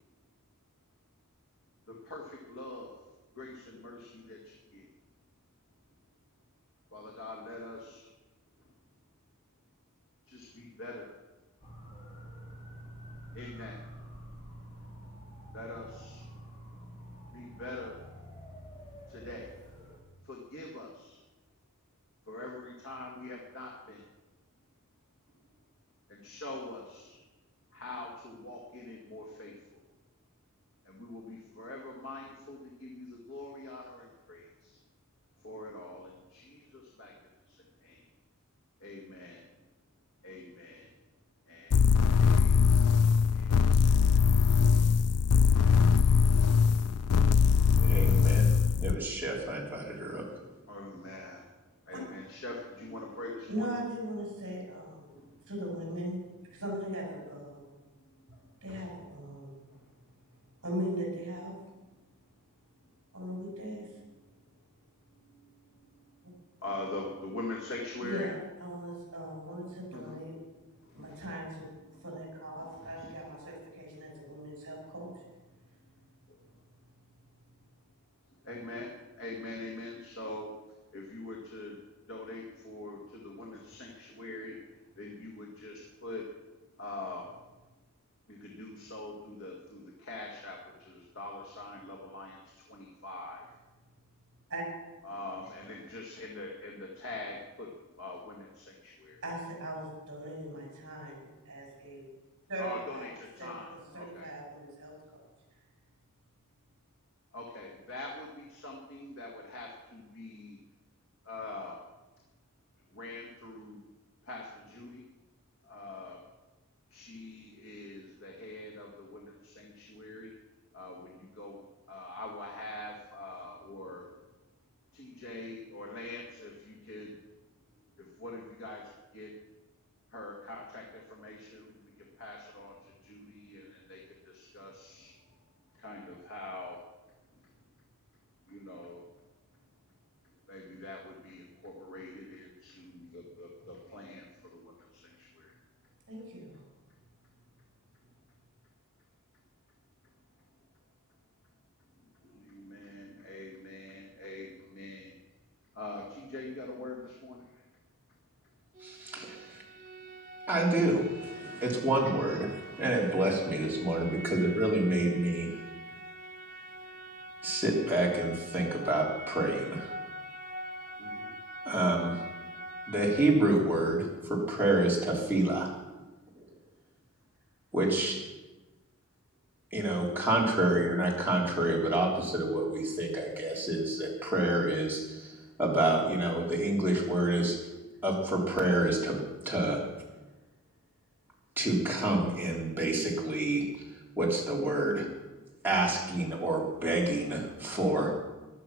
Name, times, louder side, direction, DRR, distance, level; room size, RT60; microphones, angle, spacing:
voice 1, 1.9-3.0 3.3-4.9 6.9-8.1 8.6-8.7 10.3-11.1 13.3-13.8 15.5-16.3 17.3-18.0 19.1-19.5 20.2-21.2 22.3-24.1 26.1-27.2 27.7-29.8 30.8-34.8 35.4-37.1 37.5-38.1 38.8-39.5 40.2-40.9 41.5-41.8 42.2-42.6 43.3-43.7 45.9-47.7 48.1-48.8 50.7-53.7 55.0-55.5 58.0-58.8 59.7-59.9 60.5-60.6 64.2-64.3 65.2-68.3 69.9-70.2 70.8-71.3 71.9-72.1 72.5-73.2 76.3-76.6 78.3-86.3 86.8-87.4 88.3-93.5 95.0-99.2 102.6-104.3 107.3-110.6 111.2-111.8 112.9-113.8 114.2-115.1 115.6-116.2 116.9-120.3 120.7-124.1 124.9-127.2 128.0-129.3 130.1-135.4 135.7-136.8 137.3-137.5 138.5-139.1 140.4-145.5 152.2-155.2 155.7-157.7 161.5-161.6 171.0-171.4 185.1-185.2, left 2 dB, 60° left, -1 dB, 2.1 m, -44 dB
sound 1, 11.6-20.0, equal, 30° left, 3.2 m, -48 dB
sound 2, 41.7-49.0, left 5 dB, 85° left, 0.4 m, -22 dB
voice 2, 47.8-48.5 48.8-50.2 158.8-159.6 160.5-165.5 167.4-170.0 171.7-172.2 172.9-175.7 177.7-178.2 179.7-187.6 188.0-189.8 191.6-195.0 195.6-198.1, right 1 dB, 10° right, -4 dB, 3.5 m, -28 dB
voice 3, 53.5-55.1 55.5-56.2 56.5-57.7 58.6-59.5 60.6-61.5 63.1-63.9 68.0-70.3 70.9-71.7 72.0-75.1 94.5-94.6 99.2-102.1 102.5-103.0 103.4-105.2 146.1-146.6, equal, 60° right, -1 dB, 6.1 m, -39 dB
sound 3, 158.7-173.4, right 1 dB, 35° right, 1.3 m, -43 dB
16.0 x 11.5 x 6.1 m, 1.1 s
head